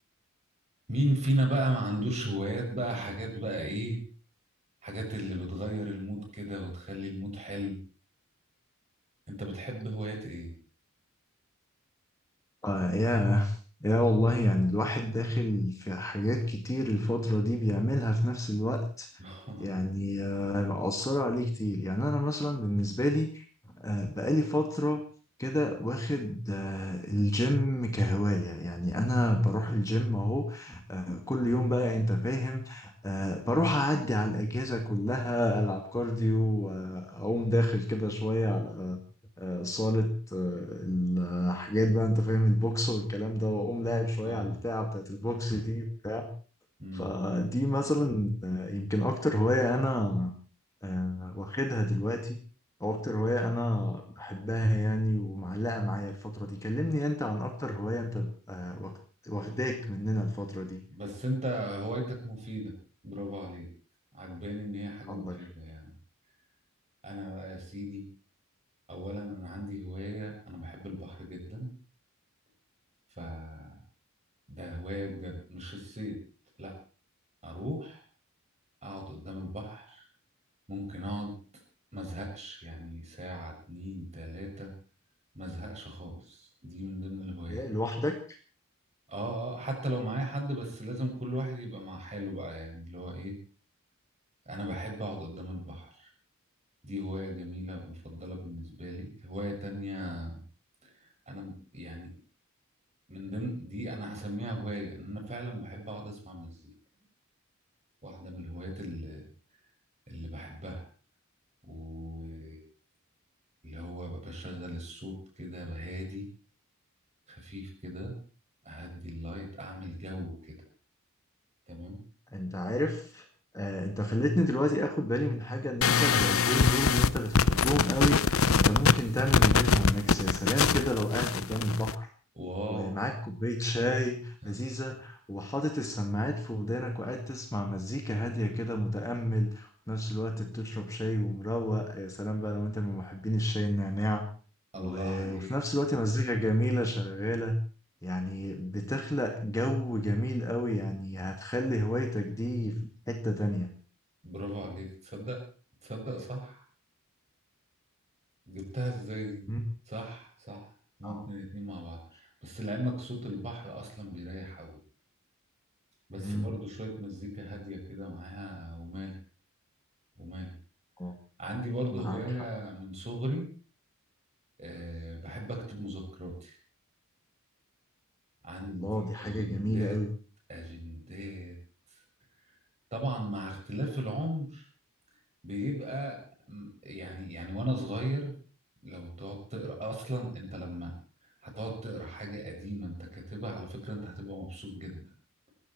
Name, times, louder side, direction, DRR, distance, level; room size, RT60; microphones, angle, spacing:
voice 1, 0.9-4.0 4.8-7.8 9.3-10.5 19.2-19.7 44.2-44.6 46.8-47.1 60.9-62.7 63.0-63.7 64.1-65.9 67.0-68.0 68.9-71.7 73.2-73.8 74.5-76.2 76.6-76.7 77.4-78.0 78.8-80.1 80.7-81.3 81.9-84.7 85.3-87.7 89.1-93.3 94.4-96.1 96.8-100.4 100.8-100.9 101.3-102.1 103.1-106.7 108.0-109.2 110.1-110.9 111.6-112.6 113.6-116.3 117.3-118.2 118.6-120.5 121.7-122.0 132.4-133.0 134.4-134.5 144.7-145.5 154.2-155.4 155.8-156.6 158.5-159.4 159.9-160.7 161.0-164.8 166.1-169.1 170.2-170.5 171.4-173.5 174.6-176.6 178.4-180.0 180.5-181.5 182.9-184.7 185.4-186.2 186.5-188.3 188.8-190.9 191.4-195.1, equal, 35° right, 3 dB, 6.8 m, -37 dB
voice 2, 12.6-19.1 19.6-25.0 25.4-39.0 39.4-46.3 46.9-50.3 50.8-52.4 52.8-58.9 59.2-60.8 65.1-65.4 87.5-88.2 122.3-123.2 123.5-132.1 132.7-144.3 144.8-147.6 148.0-152.8 153.1-153.7 159.5-159.6 161.0-161.2 166.2-166.5 171.0-171.2 171.9-172.2 178.7-180.1, left 1 dB, 15° left, 4 dB, 2.1 m, -30 dB
sound 1, 125.8-131.9, left 5 dB, 75° left, 0.7 m, -24 dB
19.5 x 16.0 x 4.6 m, 0.38 s
head